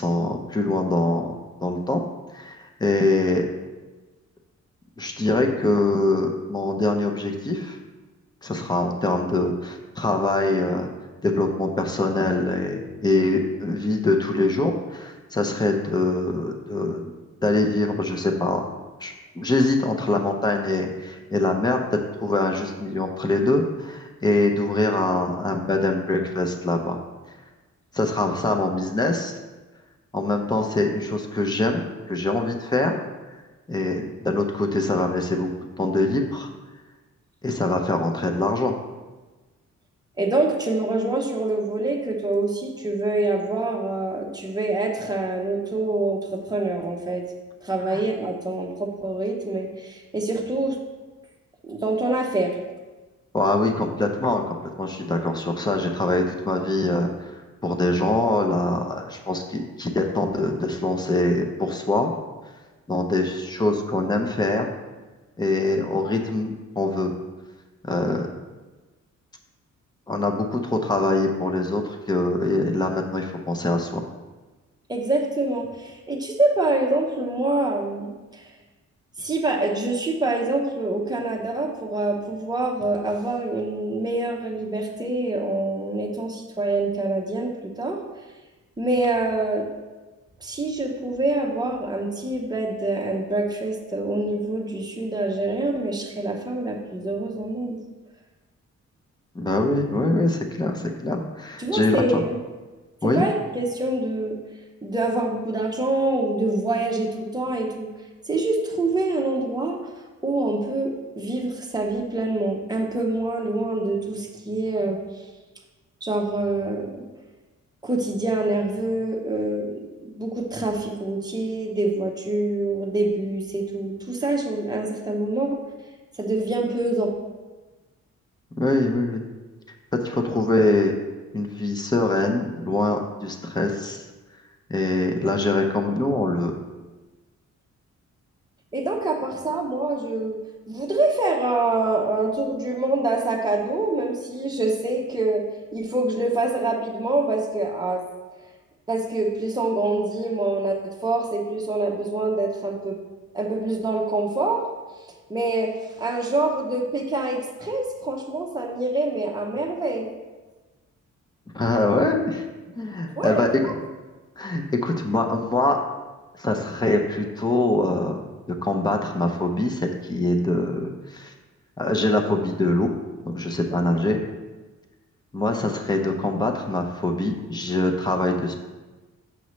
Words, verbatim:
plus loin dans, dans le temps. Et je dirais que mon dernier objectif, ce sera en termes de travail, euh, développement personnel et, et vie de tous les jours, ça serait de, de- d'aller vivre, je sais pas, j'hésite entre la montagne et, et la mer, peut-être trouver un juste milieu entre les deux et d'ouvrir un, un bed and breakfast là-bas. Ça sera ça mon business. En même temps, c'est une chose que j'aime, que j'ai envie de faire. Et d'un autre côté, ça va me laisser beaucoup de temps de libre et ça va faire rentrer de l'argent. Et donc, tu me rejoins sur le volet que toi aussi, tu veux y avoir, euh, tu veux être un auto-entrepreneur, en fait, travailler à ton propre rythme et, et surtout dans ton affaire. Ah oui, complètement, complètement, je suis d'accord sur ça. J'ai travaillé toute ma vie euh, pour des gens. Là, je pense qu'il qu'il est temps de, de se lancer pour soi, dans des choses qu'on aime faire et au rythme qu'on veut. Euh, on a beaucoup trop travaillé pour les autres que et là maintenant il faut penser à soi. Exactement. Et tu sais, par exemple, moi, euh, si par- je suis par exemple au Canada pour euh, pouvoir euh, avoir une meilleure liberté en étant citoyenne canadienne plus tard, mais euh, si je pouvais avoir un petit bed and breakfast au niveau du sud algérien, mais je serais la femme la plus heureuse au monde. Bah oui, oui, oui, c'est clair, c'est clair. Tu vois, J'ai eu la chance. c'est c'est Oui, pas une question de d'avoir beaucoup d'argent ou de voyager tout le temps et tout. C'est juste trouver un endroit où on peut vivre sa vie pleinement, un peu moins loin de tout ce qui est euh, genre euh, quotidien nerveux, euh, beaucoup de trafic routier, des voitures, des bus et tout. Tout ça, je- à un certain moment, ça devient pesant. oui, oui, oui. En fait, il faut trouver une vie sereine, loin du stress et la gérer comme nous on le. Et donc, à part ça, moi, je voudrais faire un, un tour du monde à sac à dos, même si je sais que il faut que je le fasse rapidement parce que, ah, parce que plus on grandit, moins on a de force et plus on a besoin d'être un peu, un peu plus dans le confort. Mais un genre de Pékin Express, franchement, ça m'irait, mais à merveille. Ah ouais? Eh ben, Ouais, éc- écoute, moi, moi, ça serait plutôt euh, de combattre ma phobie, celle qui est de. euh, j'ai la phobie de l'eau, donc je sais pas nager. Moi, ça serait de combattre ma phobie. Je travaille dessus.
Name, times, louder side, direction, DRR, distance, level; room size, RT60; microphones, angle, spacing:
voice 1, 0.0-2.0 2.3-3.5 5.0-7.8 8.4-10.9 11.2-17.1 17.4-18.7 19.0-21.8 22.2-27.0 27.9-29.4 30.1-33.0 33.7-35.5 35.8-36.5 37.4-38.7 47.9-48.0 53.3-57.3 57.6-62.1 62.9-64.7 65.4-67.1 67.8-68.3 70.1-74.1 99.3-102.2 103.0-103.3 128.6-129.2 129.9-130.9 131.3-134.1 134.7-136.5 161.5-162.4 162.7-163.8 164.4-165.8 166.4-171.3 171.8-172.9 173.2-174.2 175.3-178.5, left 2 dB, 15° left, 4 dB, 0.6 m, -23 dB
voice 2, 40.2-47.2 47.6-50.8 51.6-52.5 74.9-78.5 79.2-88.0 88.8-89.6 90.4-97.8 101.6-102.4 103.0-104.4 104.8-107.9 108.3-109.8 110.2-115.0 116.0-117.0 117.8-125.6 126.2-127.1 138.7-140.4 140.7-145.4 145.7-148.0 148.9-153.0 153.3-154.6 155.3-155.7 156.0-160.1 163.2-163.7 173.7-174.0, right 2 dB, 15° right, 1 dB, 0.8 m, -25 dB
7.1 x 5.3 x 3.1 m, 1.2 s
wide cardioid pair, 135°, 30 cm